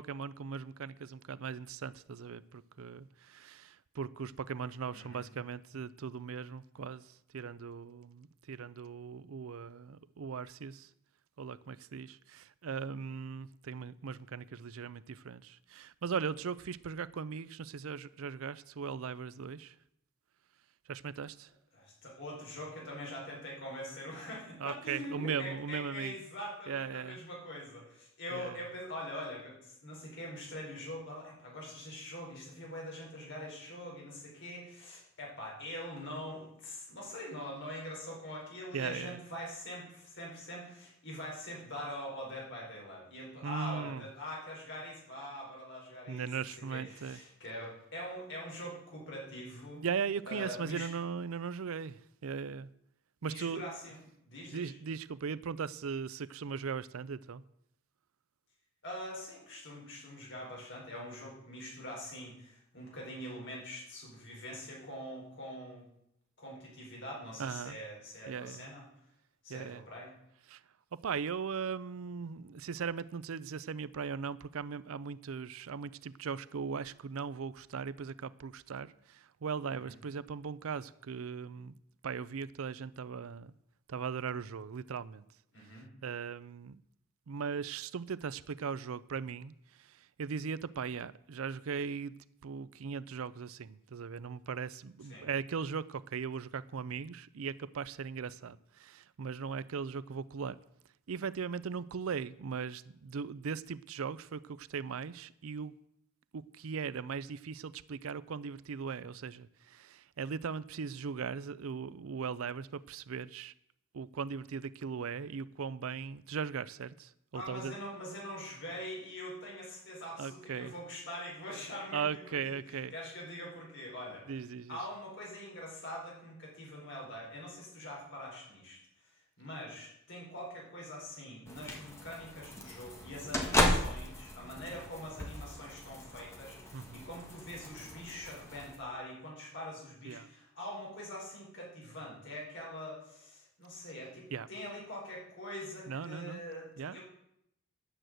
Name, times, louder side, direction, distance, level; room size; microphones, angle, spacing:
voice 1, 0.0-10.9 11.4-19.8 20.9-21.5 24.6-26.2 26.7-27.2 28.3-28.6 38.7-39.2 43.4-44.1 46.1-47.2 49.8-52.7 53.2-53.7 54.5-57.4 67.4-67.8 68.3-68.7 69.5-69.8 70.5-70.6 70.9-81.7 82.0-83.6 83.9-85.2 86.0-86.8 87.3-92.1 92.4-100.6 101.1-105.7 106.3-113.5 113.9-117.7 120.2-120.7 121.9-122.9 124.3-124.8 136.7-137.0 140.0-140.3 144.3-144.5 145.9-146.4 146.8-147.0, right 6 dB, 70° right, 0.5 m, -39 dB
voice 2, 4.9-5.2 21.7-46.3 46.7-49.8 50.2-50.9 53.2-54.7 58.8-65.9 66.4-68.8 69.4-70.1 79.8-79.9 85.5-85.9 95.1-95.3 117.3-122.0 122.4-124.3 124.7-128.8 129.4-147.0, equal, 55° left, 4.6 m, -44 dB
sound 1, 131.5-138.8, left 1 dB, 15° left, 1.4 m, -36 dB
10.0 x 6.6 x 7.7 m
head